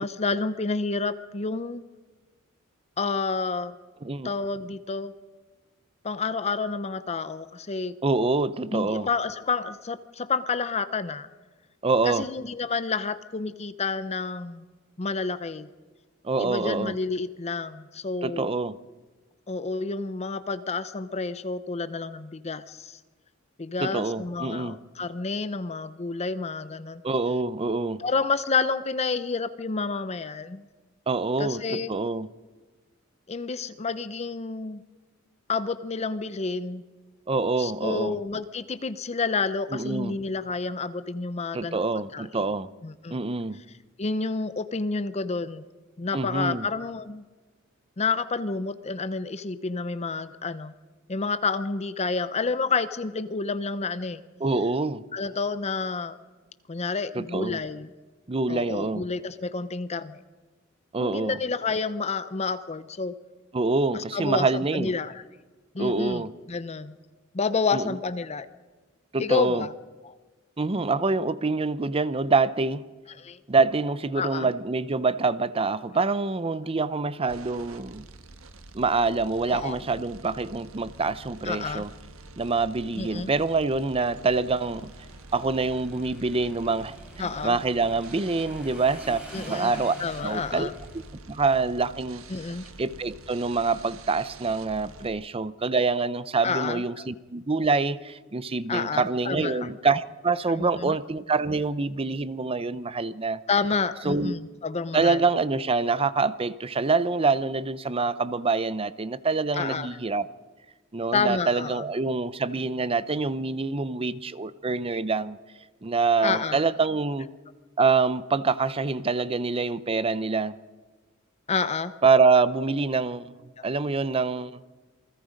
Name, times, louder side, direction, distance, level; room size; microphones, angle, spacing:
voice 1, 0.0-1.8 3.0-3.8 4.2-5.1 6.0-7.9 8.7-11.3 12.0-14.7 15.0-15.7 16.4-18.5 19.5-23.0 23.6-27.0 28.0-30.6 31.4-31.9 33.3-34.8 35.5-36.8 37.6-42.4 42.8-43.2 44.0-45.6 46.0-47.2 48.0-50.7 51.1-54.2 55.1-56.2 56.7-57.9 58.5-60.2 61.0-63.2 63.9-64.5 64.7-65.2 65.7-67.0 67.3-68.5 69.2-69.7 70.0-70.2 73.2-73.4 74.2-74.5 79.5-79.8 81.4-81.8 83.0-83.3 87.2-87.5 89.3-90.7 92.3-92.7 96.4-97.1 98.7-99.7 100.6-101.0 103.5-105.3 109.5-109.9 111.1-111.8 116.2-116.6 121.5-121.9 123.6-123.7, left 4 dB, 30° left, 0.6 m, -29 dB
voice 2, 8.0-9.1 11.8-12.2 16.2-16.9 18.2-18.8 23.8-24.8 27.0-28.0 31.1-32.3 37.3-38.2 39.7-40.2 41.5-42.7 43.1-43.6 46.1-46.7 54.4-55.0 57.1-57.6 58.3-59.0 60.9-61.4 63.5-64.9 65.8-66.3 67.7-68.0 69.1-69.7 70.6-72.9 73.5-78.1 78.7-81.9 82.4-84.9 85.3-89.9 90.2-90.7 91.3-92.2 92.8-103.4 104.0-104.3 104.9-110.2 110.9-115.4 115.8-117.3 117.8-120.5 122.0-123.2 123.6-124.6, right 4 dB, 25° right, 0.6 m, -25 dB
sound 1, 77.3-95.1, right 2 dB, 80° right, 1.4 m, -47 dB
Motorcycle / Engine, 84.1-91.1, equal, 5° right, 3.6 m, -47 dB
28.0 x 20.0 x 5.2 m
head